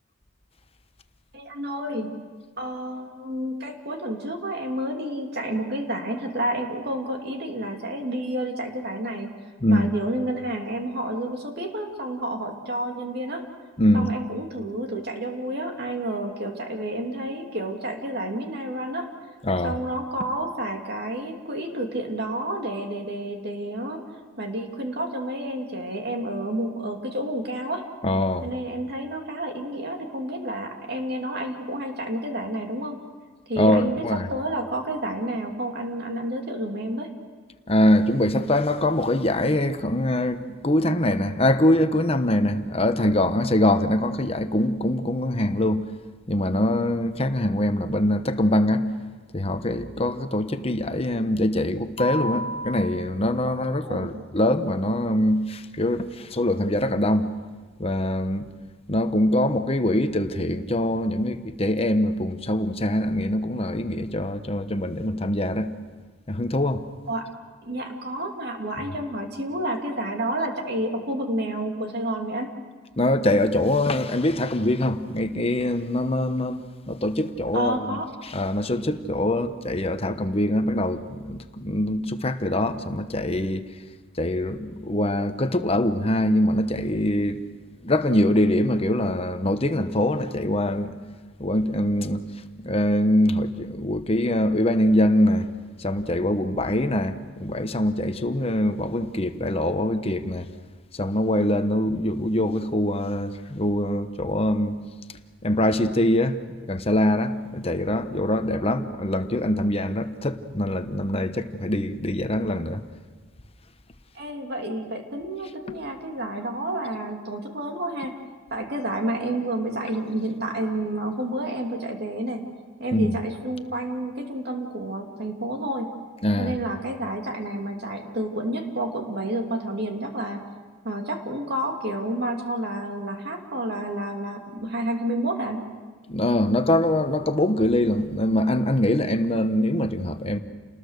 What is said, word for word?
Ê anh ơi, ờ, cái cuối tuần trước á, em mới đi chạy một cái giải. Thật ra em cũng không có ý định là sẽ đi đi chạy cái giải này, Ừ, mà kiểu như ngân hàng em họ dư cái số vê i pê á, xong họ họ cho nhân viên á, ừ, xong em cũng thử thử chạy cho vui á. Ai ngờ kiểu chạy về em thấy kiểu chạy cái giải Midnight Run á, ờ, xong nó có xài cái quỹ từ thiện đó để để để để nó mà đi quyên góp cho mấy em trẻ em ở vùng- ở cái chỗ vùng cao á, ờ. cho nên em thấy nó khá là ý nghĩa. Thì không biết là em nghe nói anh cũng hay chạy mấy cái giải này đúng không, thì Ờ, anh biết đúng sắp rồi. tới là có cái giải nào không, anh anh anh giới thiệu dùm em với. À, chuẩn bị sắp tới nó có một cái giải khoảng à, cuối tháng này nè, à, cuối cuối năm này nè, ở Sài Gòn. Ở Sài Gòn thì nó có cái giải cũng cũng cũng ngân hàng luôn, nhưng mà nó khác ngân hàng của em là bên Techcombank á, thì họ cái có cái tổ chức cái giải um, giải chạy quốc tế luôn á. Cái này nó nó nó rất là lớn và nó um, kiểu số lượng tham gia rất là đông, và nó cũng có một cái quỹ từ thiện cho những cái trẻ em ở vùng sâu vùng xa đó. Anh nghĩ nó cũng là ý nghĩa cho cho cho mình để mình tham gia đó. Em hứng thú không? Ủa, dạ có, mà của anh cho em hỏi xíu là cái giải đó là chạy ở khu vực nào của Sài Gòn vậy anh? Nó chạy ở chỗ, em biết thả công viên không? Ngay cái nó nó nó, nó tổ chức chỗ, Ờ có. à, nó tổ chức chỗ chạy ở thảo cầm viên á. Bắt đầu xuất phát từ đó xong nó chạy chạy qua kết thúc là ở quận hai, nhưng mà nó chạy rất là nhiều địa điểm mà kiểu là nổi tiếng thành phố. Nó chạy qua quán um, uh, hội cái uh, ủy ban nhân dân này, xong chạy qua quận bảy nè, quận bảy xong chạy xuống uh, Võ Văn Kiệt, đại lộ Võ Văn Kiệt nè, xong nó quay lên nó vô, vô cái khu, uh, khu uh, chỗ um, Empire City á, gần Sala đó. Nó chạy cái đó, vô đó đẹp lắm. Lần trước anh tham gia anh rất thích, nên là năm nay chắc phải đi đi giải đó lần nữa. Ê, vậy vậy tính tính ra cái giải đó là tổ chức lớn quá ha. Tại cái giải mà em vừa mới chạy hiện hiện tại mà hôm bữa em vừa chạy về này, em Ừ. chỉ chạy xung quanh cái trung tâm của thành phố thôi. Cho À, nên là cái giải chạy này mà chạy từ quận nhất qua quận bảy rồi qua Thảo Điền chắc là à, chắc cũng có kiểu marathon là là half hoặc là là là hai hai mươi mốt à. nó nó có nó, nó có bốn cự ly lần, nên mà anh anh nghĩ là em nên, nếu mà trường hợp em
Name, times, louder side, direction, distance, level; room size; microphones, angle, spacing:
voice 1, 1.3-2.1 2.6-9.4 9.7-13.4 13.9-19.1 19.6-24.0 24.4-27.8 28.4-33.0 33.5-33.9 34.3-37.1 53.5-53.6 53.8-54.1 67.1-67.3 67.6-72.5 77.5-78.1 114.1-118.1 118.5-122.5 122.8-125.9 126.4-130.5 130.8-135.6, right 1 dB, 50° right, 2.8 m, -30 dB
voice 2, 9.6-9.9 13.8-14.1 19.4-19.8 28.0-28.5 33.6-34.3 37.7-45.8 46.3-48.9 49.3-57.3 57.8-58.5 58.9-65.7 66.3-66.8 73.0-76.6 76.9-83.7 84.2-87.4 87.8-91.0 91.4-92.2 92.6-95.5 95.8-100.5 100.9-104.8 105.4-106.4 106.6-112.8 122.9-123.2 126.2-126.6 136.1-140.4, left 1 dB, 30° left, 1.0 m, -23 dB
29.5 x 20.0 x 6.6 m
head